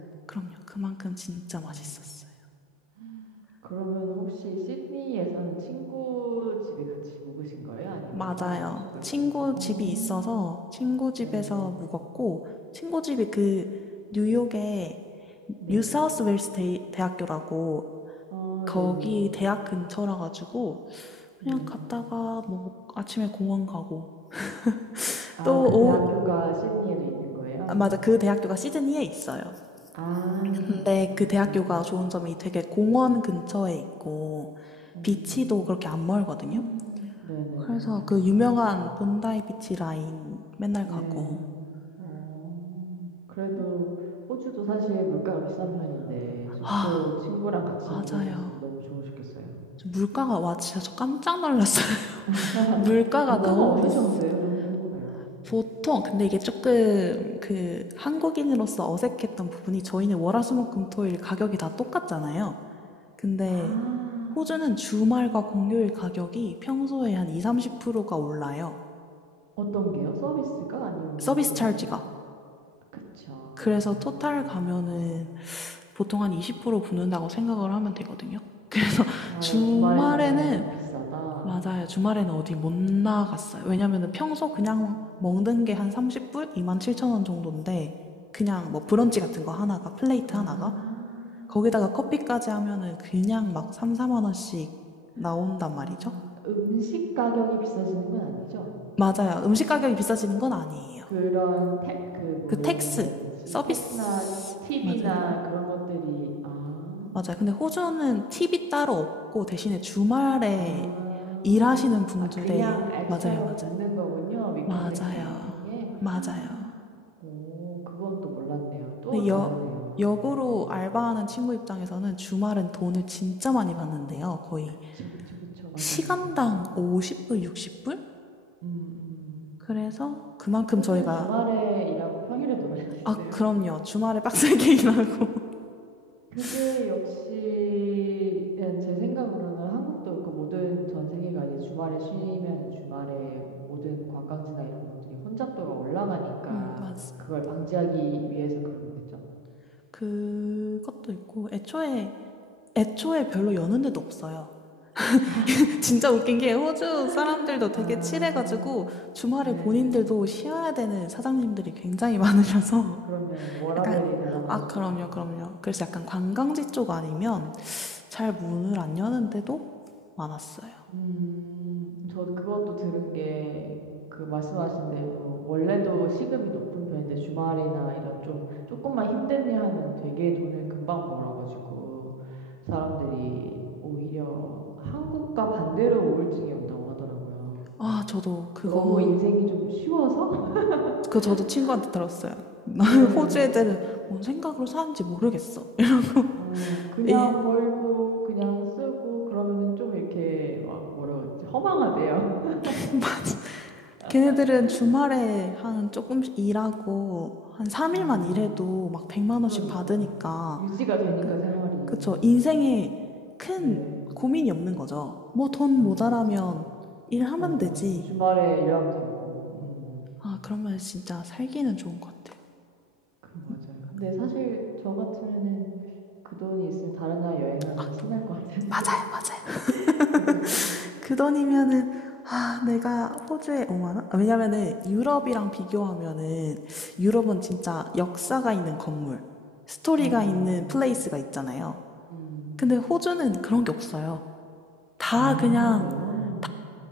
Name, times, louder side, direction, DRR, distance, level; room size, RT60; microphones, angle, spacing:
voice 1, 0.3-2.2 8.1-12.4 12.8-13.7 14.1-15.0 15.7-17.8 18.7-22.7 23.0-26.0 27.7-29.5 30.7-36.6 37.6-41.4 43.6-43.7 46.6-47.1 47.9-48.5 49.8-53.9 55.4-62.5 63.2-63.8 64.3-68.7 71.2-72.0 73.6-78.4 78.7-80.6 81.4-85.0 85.2-87.9 88.3-90.7 91.5-94.7 95.2-96.1 99.0-101.1 102.6-103.1 103.5-103.8 104.8-105.2 107.1-110.9 111.4-112.8 113.1-113.5 114.7-115.6 116.0-116.7 119.1-119.5 120.0-124.9 125.8-128.0 129.7-131.3 133.1-135.3 136.4-136.7 146.5-147.1 149.9-152.1 152.8-154.5 155.0-163.0 163.4-163.6 163.8-164.0 164.5-169.6 170.2-170.8 187.8-189.1 191.1-192.4 192.7-197.4 202.6-210.6 212.0-212.9 213.4-213.8 214.2-216.7 217.1-218.0 220.2-222.3 227.8-227.9 228.7-239.2 239.7-241.8 242.6-244.2 245.0-245.9 246.4-246.5, left 3 dB, 10° left, 9 dB, 0.5 m, -26 dB
voice 2, 1.5-2.0 3.0-3.3 3.6-8.6 8.9-9.2 9.5-10.4 11.2-11.7 15.6-15.8 18.3-19.1 21.4-21.8 25.4-27.9 29.9-31.8 34.9-35.6 36.5-37.9 38.3-38.5 40.8-41.5 42.0-43.9 44.3-49.5 52.3-52.8 53.3-55.2 63.5-64.6 69.6-71.7 72.9-74.7 79.3-80.6 80.9-81.6 83.4-83.5 84.5-85.4 90.3-91.7 95.2-95.3 95.7-98.7 101.1-104.3 104.6-107.4 107.9-108.2 110.6-111.8 112.2-116.8 117.2-120.7 124.9-126.5 128.6-129.5 130.8-133.4 136.3-146.9 147.3-149.0 155.3-155.5 156.9-158.9 159.4-160.0 163.1-164.9 170.9-173.7 174.2-187.6 188.6-190.9 191.3-191.8 192.8-193.5 196.4-202.8 204.0-204.8 207.9-208.5 209.5-210.1 210.6-212.3 213.6-214.1 215.8-216.0 217.4-220.1 223.3-225.7 226.3-228.9 229.7-230.0 231.5-231.8 240.0-240.6 242.1-242.6 245.2-246.5, right 4 dB, 50° right, 4 dB, 2.0 m, -29 dB
19.0 x 8.6 x 5.7 m, 2.5 s
figure-of-eight pair, 90°, 0 cm